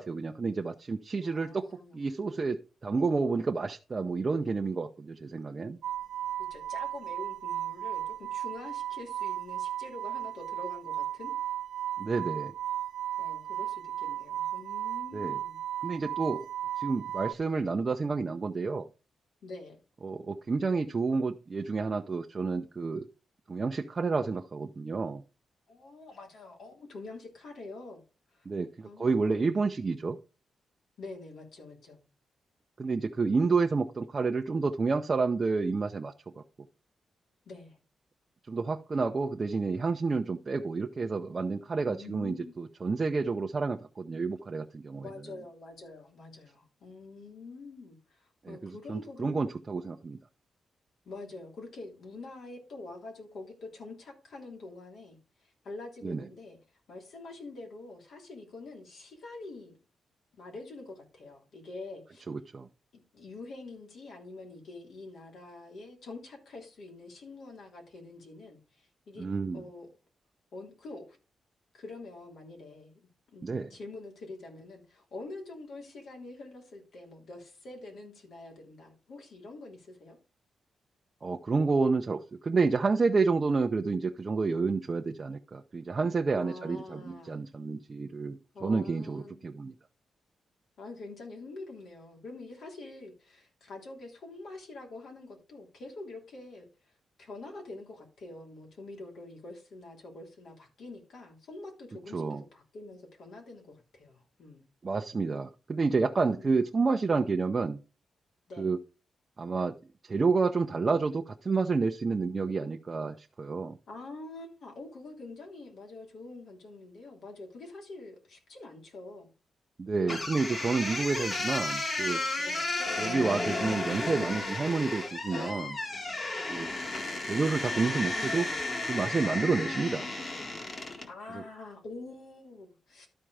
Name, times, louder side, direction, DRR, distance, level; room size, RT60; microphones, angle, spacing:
voice 1, 0.0-1.7 1.9-5.8 12.0-12.5 15.1-15.4 15.8-16.5 16.8-18.9 20.0-23.0 23.5-25.2 28.5-30.2 32.8-36.1 38.5-45.1 48.4-50.2 56.0-56.2 62.3-62.7 69.2-69.6 73.4-73.7 81.2-89.7 102.1-102.4 104.8-107.8 108.6-108.8 109.4-109.7 110.0-113.8 119.8-122.2 123.0-125.8 126.5-126.7 127.3-128.5 128.9-130.1, right 4 dB, 35° right, 3 dB, 0.7 m, -29 dB
voice 2, 1.2-2.2 6.4-11.3 13.2-15.6 19.4-19.8 25.7-28.0 28.3-28.5 28.8-29.3 31.0-32.0 37.4-37.8 41.9-42.5 44.9-49.3 51.0-56.6 56.9-59.8 60.4-62.2 62.9-69.3 69.5-69.9 70.5-71.2 71.7-73.0 73.3-80.2 86.3-87.4 88.5-89.5 90.8-96.9 97.2-104.6 106.4-106.6 108.5-108.7 113.9-119.3 122.4-122.7 126.3-126.6 131.1-133.1, left 2 dB, 75° left, 1 dB, 3.2 m, -46 dB
sound 1, 5.8-17.3, right 12 dB, 85° right, 0.7 m, -35 dB
sound 2, 120.1-131.1, left 2 dB, 35° left, 1.9 m, -33 dB
12.5 x 4.5 x 4.9 m, 0.33 s
cardioid pair, 115°, 0 cm